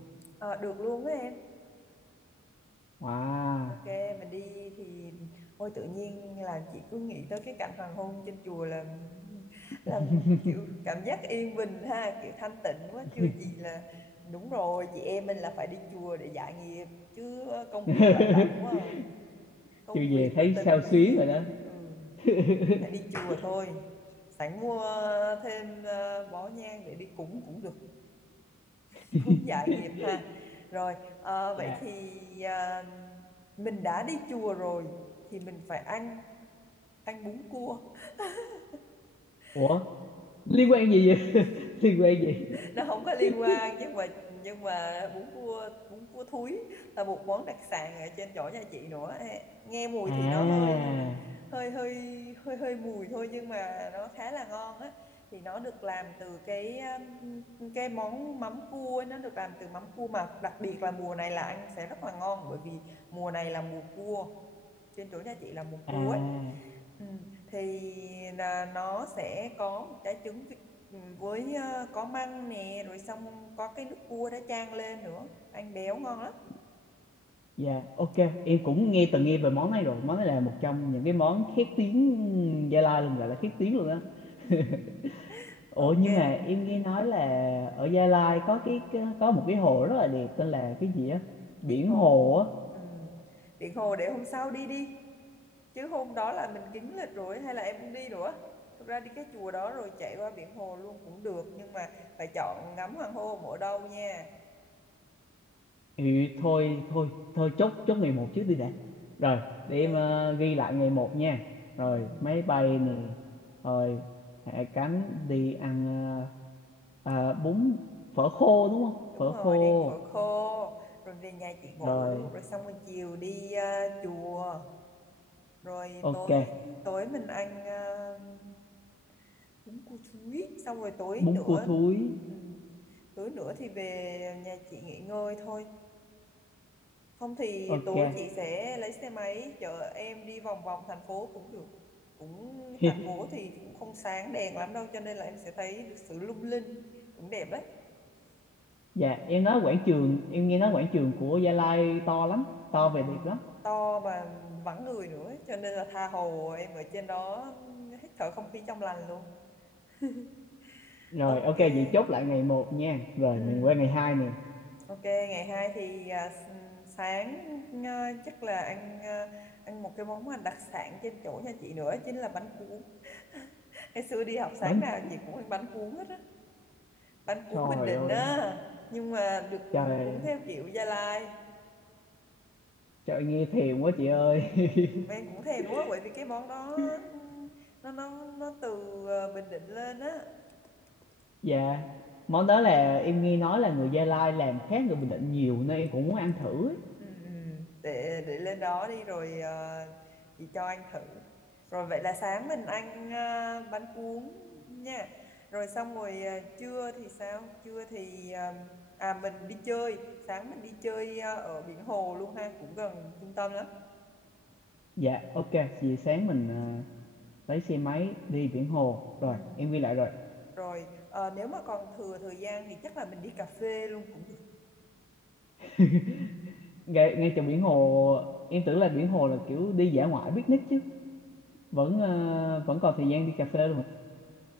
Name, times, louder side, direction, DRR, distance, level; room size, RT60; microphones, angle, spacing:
voice 1, 0.4-1.4 3.7-16.9 17.2-19.0 19.9-22.1 22.8-23.9 24.4-27.7 28.9-33.3 33.6-35.0 35.3-36.2 37.1-38.8 39.4-39.7 40.5-40.7 41.6-41.7 42.5-54.9 55.3-64.3 65.0-70.6 70.9-76.4 84.4-86.3 86.7-86.8 91.7-92.4 92.7-93.1 93.6-95.0 95.7-98.4 98.8-104.3 109.8-110.0 111.8-112.3 119.1-120.7 121.1-124.7 125.6-128.6 129.7-131.9 132.3-132.6 133.2-135.7 137.2-141.7 142.2-146.8 147.2-147.7 152.8-153.4 153.6-159.3 159.9-160.3 160.6-162.0 163.3-163.8 164.9-176.2 177.3-178.6 178.9-181.3 184.8-187.5 187.8-190.3 192.3-192.5 197.0-200.0 200.4-201.2 201.7-208.7 209.0-213.7 219.3-219.7 220.6-224.4, left 1 dB, 10° left, 9 dB, 1.1 m, -37 dB
voice 2, 3.0-3.8 9.9-10.6 13.2-13.5 17.9-19.0 19.9-21.5 22.2-22.9 28.9-29.4 29.7-30.2 31.6-31.8 39.5-39.9 40.5-42.6 43.2-43.6 50.1-51.2 65.9-66.5 77.6-84.0 84.4-85.4 85.8-91.2 91.6-92.5 106.0-108.7 109.2-111.4 111.8-113.2 113.6-114.1 114.5-116.3 117.1-117.8 118.1-119.9 121.8-122.3 126.0-126.5 131.2-132.1 137.7-138.1 142.8-143.1 149.0-153.4 161.1-164.4 174.6-174.8 177.5-178.2 179.7-180.3 183.1-185.0 185.6-185.8 186.8-187.0 191.4-191.9 192.3-196.8 215.0-216.8 217.5-220.1 225.6-226.6 226.9-230.8 231.7-233.8, left 3 dB, 30° left, 8 dB, 0.6 m, -26 dB
27.5 x 19.0 x 9.5 m, 2.4 s
head